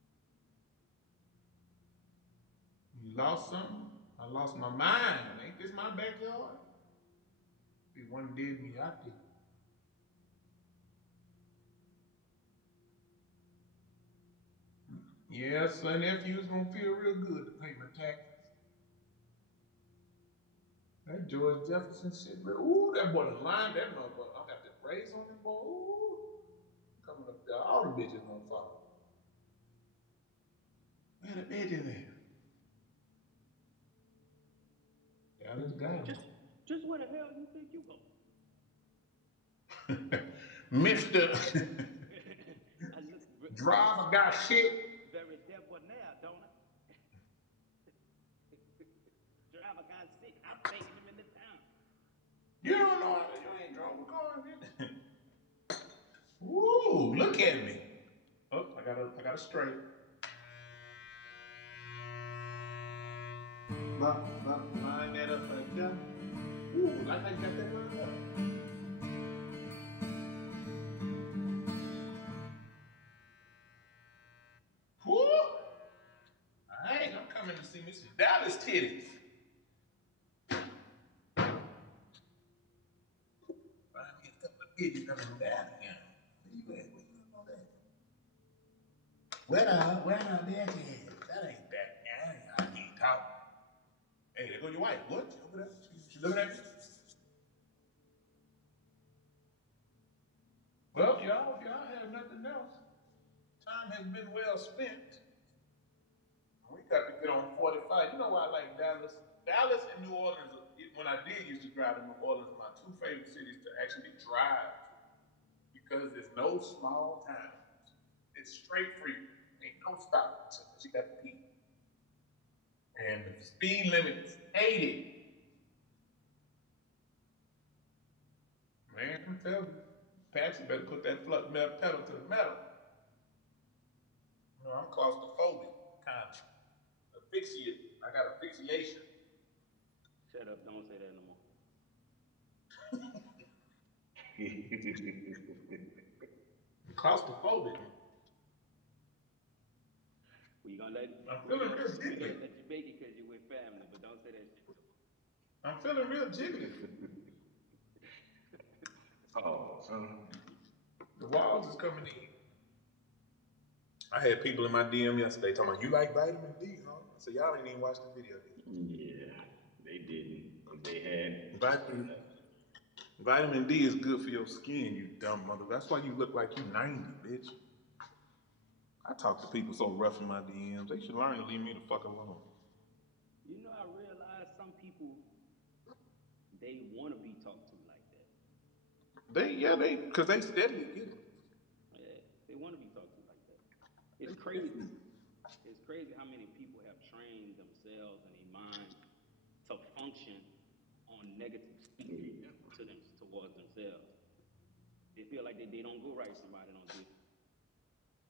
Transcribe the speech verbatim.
You lost something? I lost my mind. Ain't this my backyard? Be one did me out there. Yeah, son, nephew's gonna feel real good to pay my taxes. That George Jefferson shit, ooh, that boy the line, that motherfucker. I got that race on him, boy. Ooh. Coming up there, all the bitches gonna follow. Where the bitches at? Dallas got him. Just, just where the hell you think you going? Mister Driver got shit. Very debonair, don't I? Driver got sick. I'm taking him into town. You don't know how to, you ain't drove a car, man. Woo, look at me. Oh, I got a, I got a straight. Line that up like that. Ooh, like I got that lined up. Woo! Alright, I'm coming to see Mister Dallas titties. Find me a couple of bitches coming down again. Where you at? Where you at on that? Where the where the that is? That ain't that. I ain't talking. Hey, there go your wife. What? She over there? She, she looking at me? Well, y'all, if y'all have nothing else, time has been well spent. We got to get on forty-five. You know why I like Dallas? Dallas and New Orleans, when I did used to drive to New Orleans, my two favorite cities to actually drive to. Because there's no small towns. It's straight free. Ain't no stopping until you got to pee. And the speed limit is eighty. Man, I'm telling you, Patsy better put that pedal to the metal. You know, I'm claustrophobic, kind of. Asphyxiate. I got asphyxiation. Shut up, don't say that no more. Claustrophobic. Well, you gonna let I'm feeling real jiggly. Let you make it because you're with family, but don't say that shit. I'm feeling real jiggly. Oh, um, the walls is coming in. I had people in my D M yesterday talking about, you like vitamin D, huh? I said, y'all didn't even watch the video. Yeah, they didn't. They had vitamin Vitamin D is good for your skin, you dumb mother. That's why you look like you ninety, bitch. I talk to people so rough in my D Ms. They should learn to leave me the fuck alone. You know, I realize some people, they want to be talked to like that. They, yeah, they, because they steadily get it. Yeah, they want to be talked to like that. It's crazy. It's crazy how many people have trained themselves and their minds to function on negative speaking to them, towards themselves. They feel like they, they don't go right, somebody don't do it.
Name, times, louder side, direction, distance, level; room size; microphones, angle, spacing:
voice 1, 3.0-3.9 4.2-6.6 8.0-9.1 14.9-15.0 15.3-18.2 21.1-26.2 27.1-28.8 31.2-32.1 35.4-36.1 39.7-41.9 42.8-42.9 43.5-44.8 52.6-54.9 55.7-55.9 56.4-57.8 58.5-59.8 60.2-66.0 66.7-68.2 75.0-75.8 76.7-79.1 80.5-80.8 81.4-81.6 83.9-84.2 84.8-86.1 86.4-86.9 87.1-87.7 89.3-93.3 94.4-96.6 100.9-102.7 103.7-105.0 106.6-109.1 109.5-114.7 115.9-117.6 118.3-119.2 119.6-121.3 122.9-124.2 124.5-125.0 128.9-129.8 130.3-132.6 134.6-135.7 136.1-136.4 137.3-139.0 142.7-143.1 146.9-147.9 151.3-152.3 155.6-156.8 160.3-160.6 161.2-162.3 164.1-168.4 170.7-170.9 171.6-172.1 173.0-177.5 179.0-182.4 189.3-191.1 194.3-194.4 194.7-194.9 195.4-195.6 206.9-207.0, left 3 dB, 55° left, 1.1 m, -34 dB
voice 2, 36.7-38.0 41.3-41.5 42.1-43.9 44.1-44.6 45.1-46.5 46.9-47.0 49.5-51.6 140.3-141.4 150.2-154.5 156.7-156.8 158.0-158.2 183.4-185.2 186.5-188.2 191.9-192.2 192.5-193.6 194.2-194.9 195.6-199.0 199.7-200.4 201.1-202.1 202.7-204.1 205.2-207.0, right 2 dB, 65° right, 1.1 m, -48 dB
sound 1, 63.7-72.5, left 1 dB, 15° left, 1.9 m, -41 dB
voice 3, 144.2-145.8 156.6-157.1 158.0-158.2 159.3-160.2 168.7-169.5 169.8-171.6 172.1-172.2 202.1-202.3 202.6-202.8, right 2 dB, 80° right, 2.0 m, -43 dB
24.5 x 12.0 x 9.6 m
head